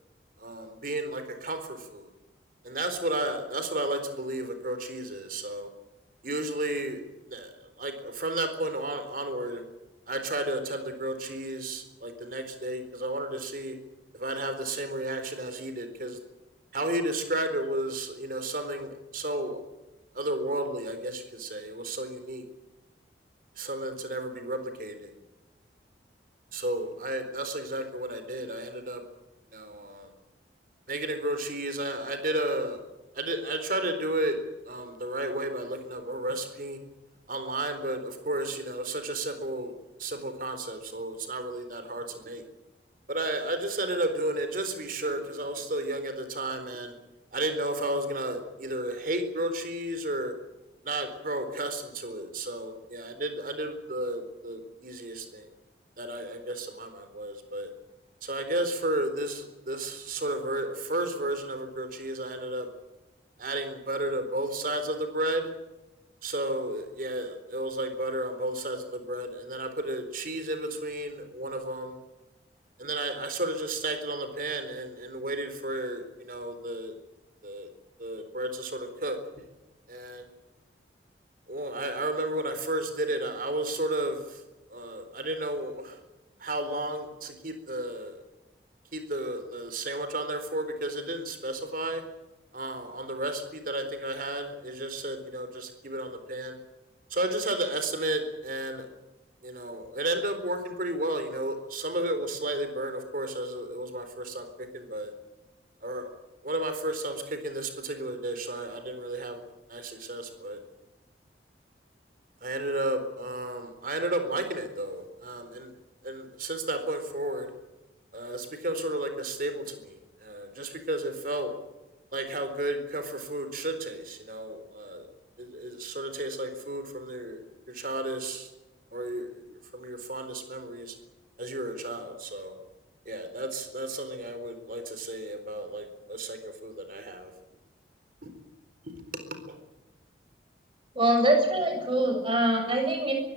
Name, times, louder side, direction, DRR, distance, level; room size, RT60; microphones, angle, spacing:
voice 1, 0.4-2.1 2.6-5.7 6.2-7.0 7.3-9.6 10.1-13.8 14.1-16.2 16.7-19.6 20.1-22.4 23.6-25.1 26.5-29.0 29.5-30.1 30.9-32.8 33.1-34.4 34.7-36.8 37.3-39.7 40.0-42.4 43.1-46.9 47.3-50.3 50.8-55.5 56.0-57.7 58.2-62.7 63.4-65.5 66.2-72.0 72.8-77.0 77.4-77.7 78.0-79.2 79.9-80.3 81.5-84.4 84.7-86.0 86.4-88.2 88.9-92.0 92.5-96.6 97.1-98.9 99.4-105.1 105.8-106.1 106.4-109.4 109.7-110.6 112.4-115.7 116.0-117.5 118.1-121.5 122.1-125.1 125.4-128.5 128.9-131.0 131.4-132.6 133.1-137.3 138.2-138.3 138.8-139.6, right 1 dB, 50° right, 8 dB, 4.2 m, -33 dB
voice 2, 141.0-143.1, right 1 dB, 30° right, 4 dB, 7.0 m, -24 dB
23.5 x 16.0 x 9.0 m, 1.0 s
head